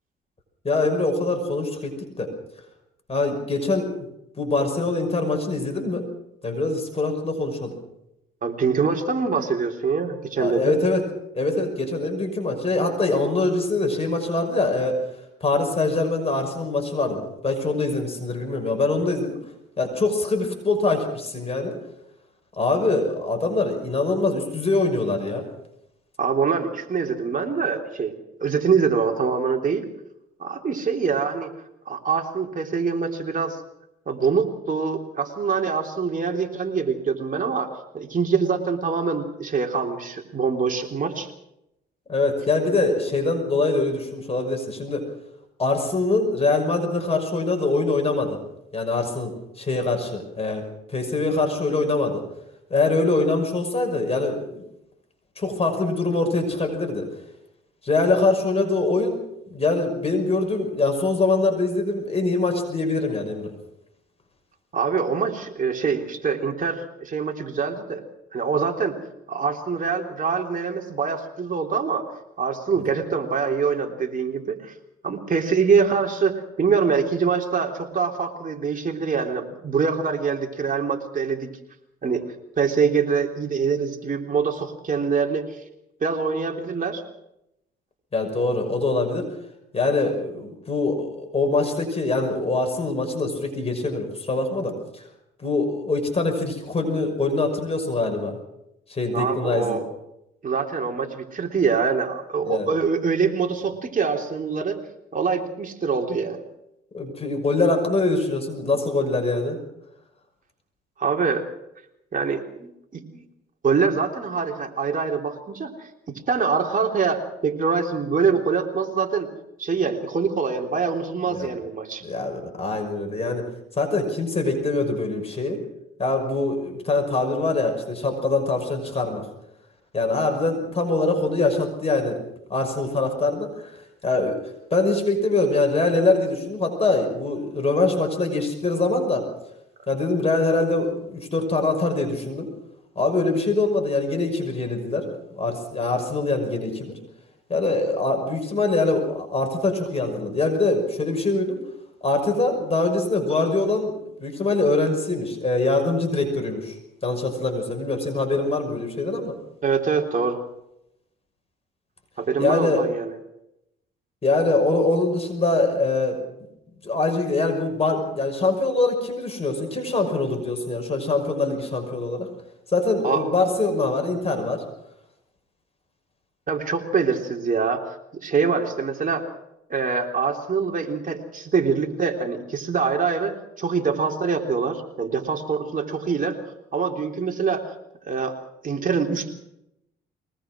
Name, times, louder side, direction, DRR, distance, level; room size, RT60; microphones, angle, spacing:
voice 1, 0.6-2.3 3.1-4.0 4.4-6.0 6.4-7.7 10.4-11.0 11.3-15.0 15.4-19.4 19.8-21.8 22.6-25.5 42.1-45.1 45.6-48.4 48.7-50.6 50.9-52.2 52.7-54.6 55.4-57.1 57.8-59.2 59.5-63.5 88.1-89.3 89.7-95.0 95.4-98.4 98.9-99.8 102.4-102.7 106.9-109.6 121.3-121.5 122.0-123.4 123.8-125.6 126.0-129.3 129.9-132.2 132.5-133.7 134.0-134.4 134.7-139.3 139.9-142.5 143.0-146.9 147.5-151.6 152.0-156.7 157.0-159.3 162.4-162.8 164.2-166.2 166.8-172.3 172.7-174.6, left 3 dB, 30° left, 5 dB, 5.9 m, -23 dB
voice 2, 8.4-10.8 26.2-28.1 28.4-29.8 30.4-31.5 31.9-33.6 34.1-41.3 64.7-68.0 68.3-69.0 69.3-72.1 72.4-74.7 75.0-81.5 82.0-82.3 82.6-85.4 86.0-87.0 99.1-99.8 100.4-104.8 105.1-106.4 111.0-111.5 112.1-113.2 113.6-115.7 116.1-119.3 119.6-122.0 159.6-160.4 162.2-163.1 173.0-173.2 176.5-177.9 178.1-179.3 179.7-186.4 186.7-187.6 188.1-188.4 188.6-189.3, right 5 dB, 45° right, 3 dB, 3.5 m, -24 dB
23.0 x 19.0 x 6.2 m, 0.83 s
cardioid pair, 90°, 20 cm